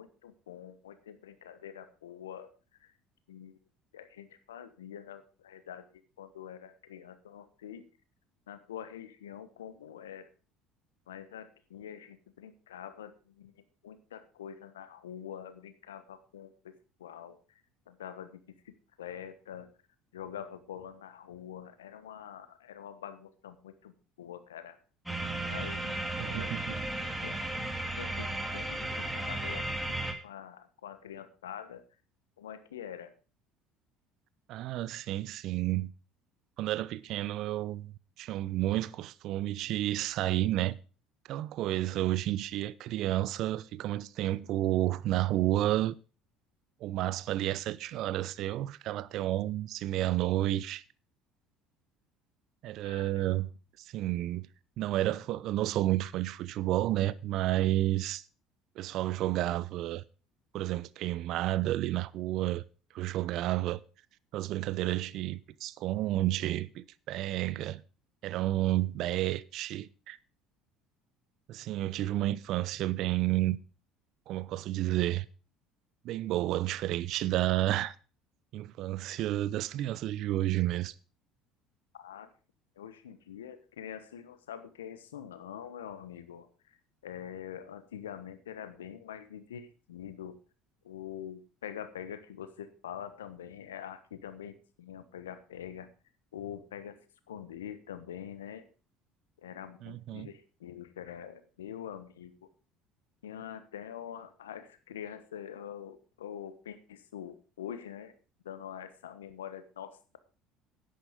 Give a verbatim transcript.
muito bom, muita brincadeira boa que a gente fazia, na verdade, quando era criança. Eu não sei na tua região como é, mas aqui a gente brincava de muita coisa na rua, brincava com o pessoal, andava de bicicleta, jogava bola na rua, era uma, era uma bagunça muito boa, cara. Com a, com a criançada, como é que era? Ah, sim, sim. Quando eu era pequeno, eu tinha muito costume de sair, né? Aquela coisa, hoje em dia, criança fica muito tempo na rua, o máximo ali é sete horas. Eu ficava até onze, meia-noite. Era, assim, não era, fã- eu não sou muito fã de futebol, né? Mas o pessoal jogava, por exemplo, queimada ali na rua, eu jogava as brincadeiras de pique-esconde, pique-pega, era um bete. Assim, eu tive uma infância bem, como eu posso dizer, bem boa, diferente da infância das crianças de hoje mesmo. Ah, hoje em dia, as crianças não sabem o que é isso não, meu amigo. É, antigamente era bem mais divertido. O pega-pega que você fala também, é, aqui também tinha o pega-pega. O pega-se-esconder também, né? Era muito Uhum. divertido, cara. Meu amigo. Tinha até uma, as crianças, eu, eu penso hoje, né? Dando essa memória nostálgica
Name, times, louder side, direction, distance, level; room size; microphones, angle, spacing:
voice 1, 0.0-2.5 2.8-2.9 3.3-3.6 3.9-7.8 8.5-10.3 11.1-16.7 17.0-17.6 17.9-18.4 19.0-19.7 20.1-24.8 25.5-26.5 27.0-27.4 28.0-29.9 30.2-31.8 32.4-33.1 52.8-53.4 81.9-82.3 82.8-86.8 87.0-90.4 90.8-95.9 96.3-97.0 97.3-98.7 99.4-102.5 103.2-108.1 108.4-110.2, left 9 dB, 85° left, 1.1 m, -45 dB
sound 1, 25.1-30.1, right 2 dB, 5° right, 2.6 m, -35 dB
voice 2, 26.2-26.8 34.5-35.9 36.6-37.9 38.2-40.8 41.3-45.9 46.8-50.8 52.6-53.5 53.8-54.5 54.8-58.2 58.8-60.0 60.5-62.6 62.9-63.8 64.3-67.8 68.2-70.2 71.5-73.6 74.3-75.3 76.0-77.9 78.5-80.9 99.8-100.3, right 15 dB, 60° right, 0.6 m, -31 dB
10.5 x 9.4 x 5.2 m
hypercardioid pair, 65°, 0 cm